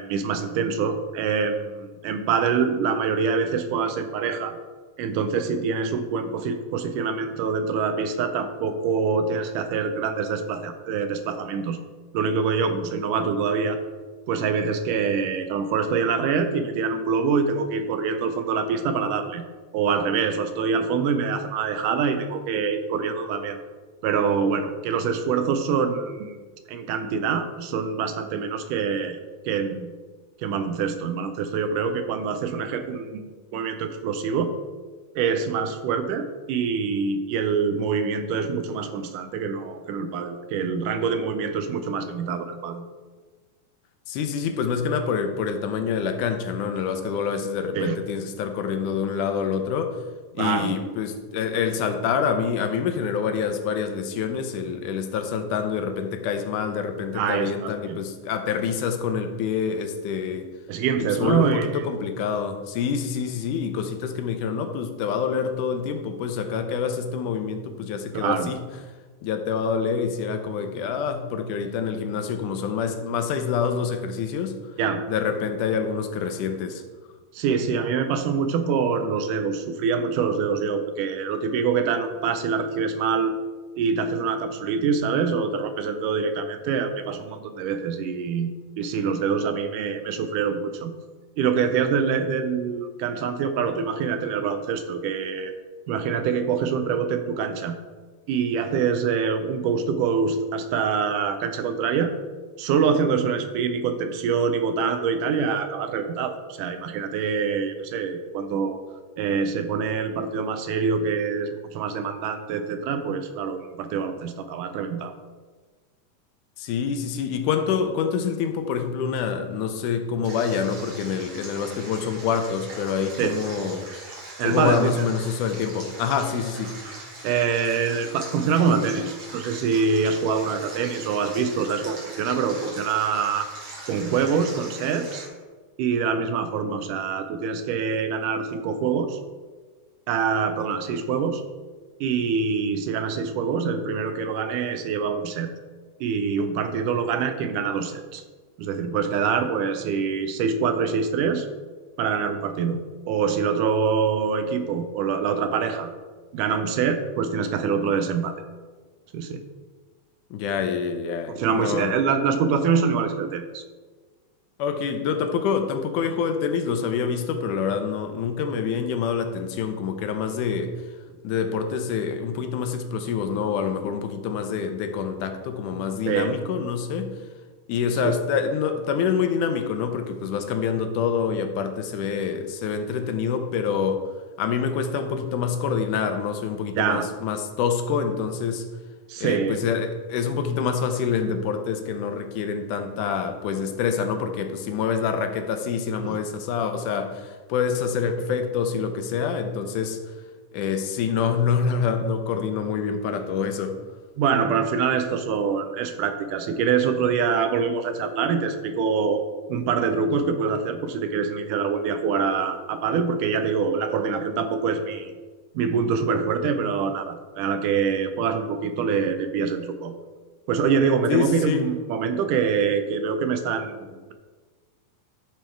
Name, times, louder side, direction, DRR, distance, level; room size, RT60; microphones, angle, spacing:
voice 1, 0.0-4.6 5.0-11.8 12.1-13.8 14.3-19.4 19.7-23.6 24.0-26.4 26.7-29.2 29.5-29.9 30.4-33.3 33.5-34.6 35.2-42.9 47.7-48.0 50.4-50.7 57.1-58.0 60.7-61.9 68.1-68.5 74.8-75.1 77.3-83.4 83.8-90.9 91.4-95.5 95.9-97.8 98.3-102.1 102.6-108.8 109.2-115.1 123.2-123.4 124.4-124.9 127.2-133.5 133.9-135.3 135.8-139.2 140.1-141.4 142.0-145.5 146.0-148.2 148.6-151.5 152.0-152.8 153.1-155.9 156.3-158.4 159.1-159.4 161.3-163.6 176.1-176.4 178.0-178.1 186.8-187.0 189.1-189.6 196.0-196.2 204.2-209.2 209.5-215.1 215.6-219.9 220.5-224.1, right 6 dB, 80° right, 8 dB, 2.1 m, -25 dB
voice 2, 44.1-50.0 50.4-60.5 61.0-68.6 69.2-74.6 75.1-76.8 116.6-123.9 124.4-126.7 160.3-162.0 164.6-170.8 171.2-177.1 177.7-184.0 184.4-188.7 189.2-200.0 200.5-203.8 221.1-221.7, left 6 dB, 75° left, 7 dB, 2.2 m, -26 dB
Stream, 120.2-135.3, right 2 dB, 60° right, 3.7 m, -41 dB
12.5 x 4.5 x 4.6 m, 1.4 s
omnidirectional pair, 3.8 m